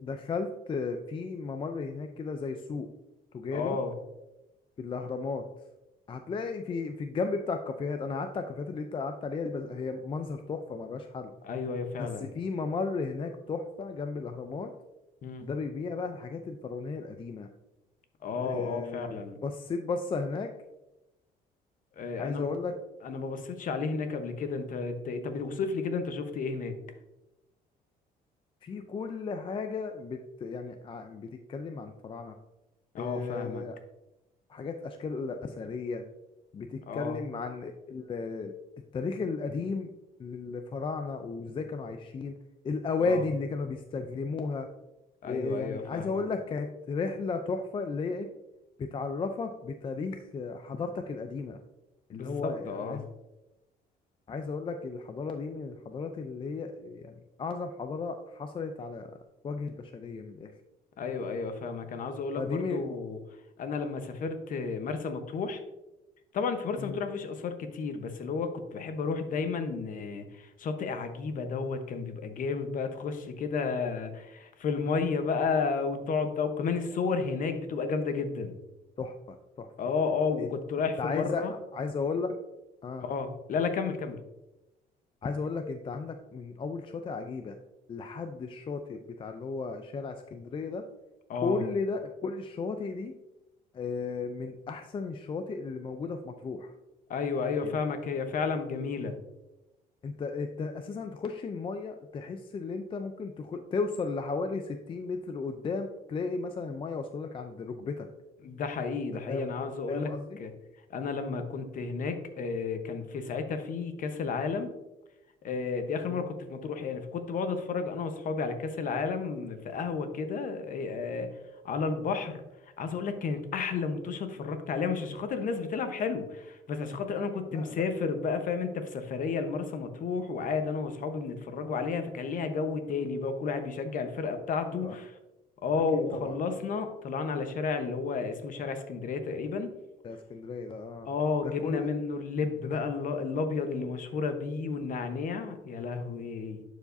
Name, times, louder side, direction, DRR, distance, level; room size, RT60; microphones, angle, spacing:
voice 1, 0.0-2.9 3.3-3.8 4.8-5.4 6.1-11.3 12.0-14.7 15.4-17.5 18.4-20.5 22.2-22.7 28.6-32.4 33.0-33.8 34.5-36.0 36.5-38.5 38.9-39.9 40.2-42.3 42.6-44.7 45.2-48.3 48.8-51.6 52.1-53.0 54.3-59.1 59.4-60.5 62.4-62.9 66.8-67.0 79.0-79.7 80.4-80.5 81.0-82.4 82.8-83.0 85.2-87.6 87.9-90.8 91.4-93.1 93.7-96.7 97.6-97.8 100.0-108.1 109.3-109.4 109.9-110.4 116.1-116.3 127.5-127.8 134.7-135.0 136.1-136.4 140.0-141.1 141.4-141.9, left 4 dB, 30° left, 6 dB, 0.5 m, -34 dB
voice 2, 3.5-3.9 11.4-12.3 15.2-15.5 18.2-19.4 22.0-22.5 23.0-26.7 32.9-33.6 36.9-37.2 43.0-43.2 45.2-46.2 52.1-53.0 61.0-63.2 63.6-65.6 66.3-78.5 79.8-81.5 83.0-84.2 91.3-91.6 97.1-99.2 108.4-110.1 110.4-110.5 110.9-114.7 115.4-121.3 121.6-122.4 122.8-135.1 135.6-139.7 141.1-146.6, left 5 dB, 50° left, 7 dB, 1.0 m, -32 dB
11.0 x 4.8 x 2.6 m, 0.96 s
cardioid pair, 110°, 17 cm